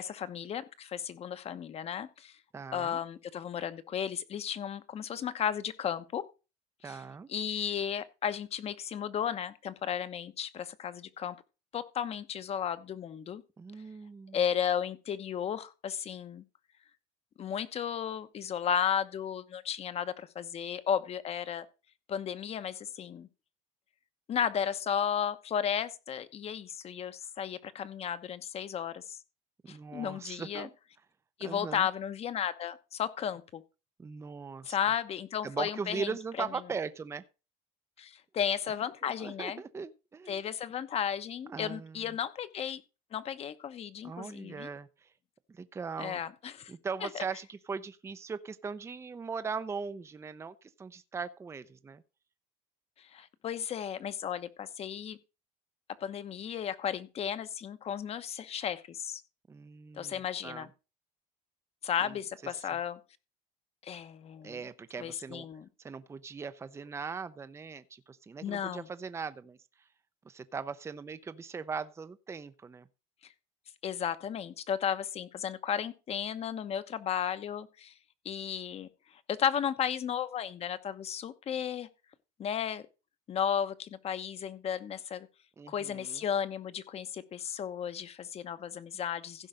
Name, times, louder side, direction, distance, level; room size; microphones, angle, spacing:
voice 1, 0.0-2.4 2.7-6.2 6.8-7.0 7.3-11.4 11.7-13.4 14.3-16.4 17.4-21.6 22.1-23.3 24.3-29.2 29.7-30.7 31.4-33.6 34.6-36.2 38.0-39.6 40.3-42.8 43.1-44.7 46.0-46.7 47.0-47.2 53.0-55.2 56.0-59.2 59.9-60.7 61.8-63.0 63.8-64.6 65.0-65.6 68.4-68.9 73.8-77.9 78.2-78.9 79.3-81.9 82.4-82.8 83.3-85.3 85.7-89.5, left 8 dB, 35° left, 1.0 m, -34 dB
voice 2, 2.5-3.0 6.8-7.3 13.6-14.4 29.6-30.7 31.4-31.9 34.0-34.8 35.4-37.2 39.2-40.4 41.5-42.1 44.0-45.1 45.5-46.2 46.7-52.0 59.5-60.7 62.0-62.2 64.4-65.5 65.8-69.6 70.2-72.9 85.6-86.2, right 5 dB, 15° right, 0.6 m, -39 dB
15.5 x 5.4 x 5.0 m
cardioid pair, 130°, 17 cm